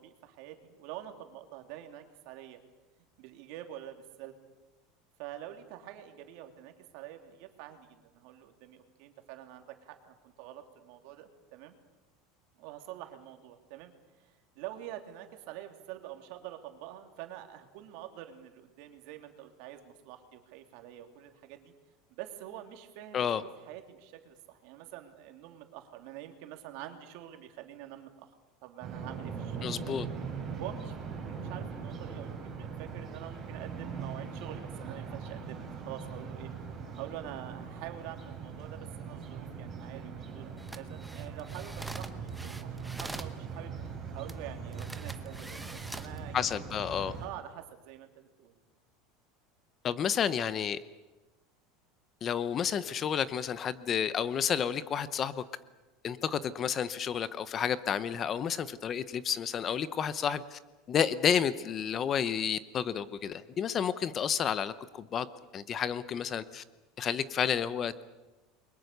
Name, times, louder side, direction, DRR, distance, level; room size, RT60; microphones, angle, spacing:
voice 1, 0.0-2.6 3.2-4.3 5.2-11.7 12.6-13.9 14.2-21.7 22.1-28.3 28.6-29.9 30.6-36.5 37.0-43.7 44.1-46.6 47.2-48.6, right 12 dB, 55° right, 5 dB, 3.0 m, -46 dB
sound 1, 28.8-47.3, right 6 dB, 20° right, 6.0 m, -41 dB
voice 2, 29.6-30.1 46.3-47.1 49.8-50.8 52.2-55.4 56.0-60.6 60.9-65.3 65.5-66.6 67.0-68.0, left 8 dB, 25° left, 14 dB, 0.8 m, -31 dB
sound 2, 40.6-43.4 44.3-44.4 44.7-46.2 46.7-47.0, right 1 dB, 5° right, 1.0 m, -44 dB
29.5 x 23.0 x 6.8 m, 1.1 s
supercardioid pair, 170°, 0 cm